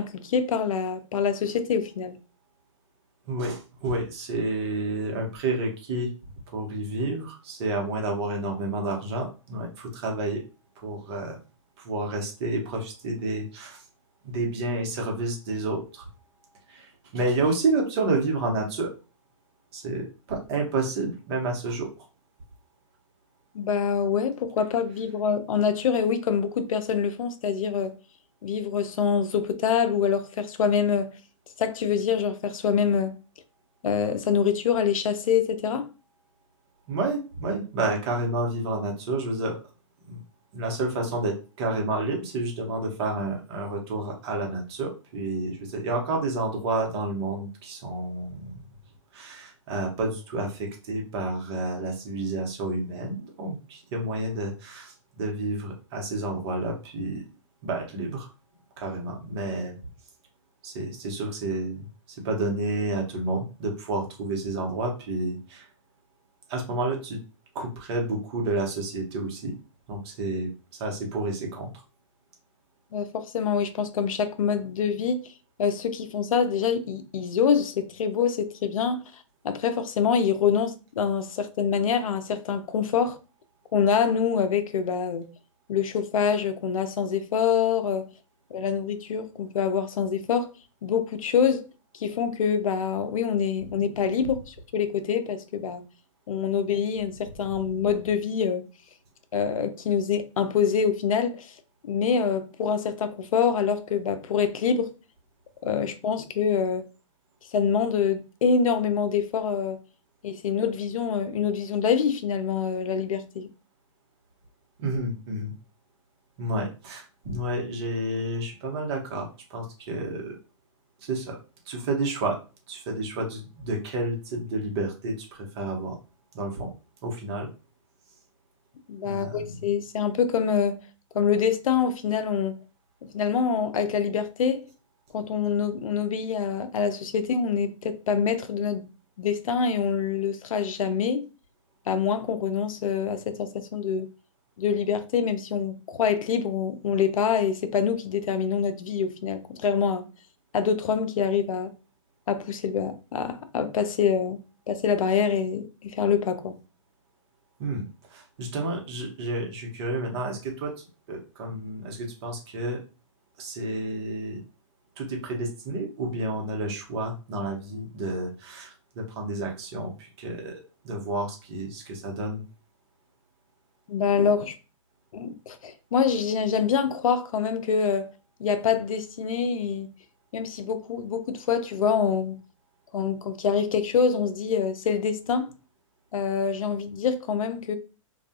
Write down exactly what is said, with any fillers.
Inculqué par la par la société, au final. Oui, oui, c'est un prérequis pour y vivre. C'est à moins d'avoir énormément d'argent. Ouais, il faut travailler pour euh, pouvoir rester et profiter des, des biens et services des autres. Mais il y a aussi l'option de vivre en nature. C'est pas impossible, même à ce jour. Bah ouais, pourquoi pas vivre euh, en nature et oui, comme beaucoup de personnes le font, c'est-à-dire euh, vivre sans eau potable ou alors faire soi-même, euh, c'est ça que tu veux dire, genre faire soi-même euh, euh, sa nourriture, aller chasser, et cetera. Oui, oui, ben carrément vivre en nature. Je veux dire, la seule façon d'être carrément libre, c'est justement de faire un, un retour à la nature. Puis, je veux dire, il y a encore des endroits dans le monde qui sont euh, pas du tout affectés par euh, la civilisation humaine. Donc, il y a moyen de, de vivre à ces endroits-là, puis ben, être libre, carrément. Mais c'est c'est sûr que c'est c'est pas donné à tout le monde de pouvoir trouver ces endroits. Puis, à ce moment-là, tu te couperais beaucoup de la société aussi. Donc, c'est ça, c'est pour et c'est contre. Euh, forcément, oui, je pense comme chaque mode de vie, euh, ceux qui font ça, déjà, ils, ils osent, c'est très beau, c'est très bien. Après, forcément, ils renoncent d'une certaine manière à un certain confort qu'on a, nous, avec euh, bah, euh, le chauffage qu'on a sans effort, euh, la nourriture qu'on peut avoir sans effort, beaucoup de choses qui font que, bah, oui, on est, on n'est pas libre sur tous les côtés parce que, bah, on obéit à un certain mode de vie euh, euh, qui nous est imposé au final, mais euh, pour un certain confort, alors que bah, pour être libre, euh, je pense que euh, ça demande euh, énormément d'efforts euh, et c'est une autre vision, euh, une autre vision de la vie finalement, euh, la liberté. Mhm, mhm. Ouais, ouais, j'ai, je suis pas mal d'accord. Je pense que c'est ça. Tu fais des choix. Tu fais des choix du- de quel type de liberté tu préfères avoir, dans le fond, au final. Bah ouais, Euh, c'est c'est un peu comme, euh, comme le destin au final. On, finalement, on- avec la liberté, quand on, o- on obéit à, à la société, on n'est peut-être pas maître de notre destin et on le sera jamais, à moins qu'on renonce euh, à cette sensation de, de liberté, même si on croit être libre, on, on l'est pas et c'est pas nous qui déterminons notre vie au final, contrairement à, à d'autres hommes qui arrivent à, à pousser le, à, à passer, euh, passer la barrière et, et faire le pas, quoi. hmm. Justement, je, je- je suis curieux maintenant. Est-ce que toi, tu, euh, comme, est-ce que tu penses que c'est tout est prédestiné ou bien on a le choix dans la vie de, de prendre des actions puis que de voir ce qui, ce que ça donne? Bah alors, je- moi j'ai- j'aime bien croire quand même que euh, il n'y a pas de destinée, et même si beaucoup, beaucoup de fois, tu vois, on- quand, quand il arrive quelque chose, on se dit euh, c'est le destin. Euh, j'ai envie de dire quand même que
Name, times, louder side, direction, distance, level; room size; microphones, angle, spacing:
voice 1, 0.0-2.2 23.5-28.0 28.4-31.1 31.6-33.2 33.8-35.9 72.9-75.2 75.6-79.0 79.4-83.2 83.7-85.3 85.7-88.1 88.5-90.5 90.8-91.7 92.0-95.8 96.3-98.7 99.3-101.5 101.8-104.9 105.6-106.9 107.5-109.8 110.2-113.5 128.9-130.8 131.1-132.6 133.1-134.7 135.1-138.9 139.2-141.2 141.9-144.1 144.6-150.1 150.5-151.7 152.3-154.4 154.7-156.6 173.9-174.5 175.1-178.1 178.4-179.9 180.3-182.4 182.9-185.5 186.1-187.8, left 7 dB, 75° left, 0.4 m, -25 dB
voice 2, 3.3-6.1 6.5-10.4 10.8-11.4 11.8-13.8 14.2-16.1 16.7-18.9 19.7-22.1 36.9-39.6 40.0-40.2 40.5-48.6 49.1-57.2 57.6-58.3 58.8-59.8 60.6-65.7 66.5-67.2 67.5-69.5 69.9-71.7 114.8-115.5 116.4-120.4 121.0-121.4 121.7-122.4 122.7-126.0 126.3-126.7 127.0-127.5 129.0-129.6 157.6-160.7 161.1-162.8 163.4-164.4 165.0-172.4, right 2 dB, 50° right, 0.9 m, -30 dB
2.3 x 2.2 x 2.7 m
hypercardioid pair, 125°, 17 cm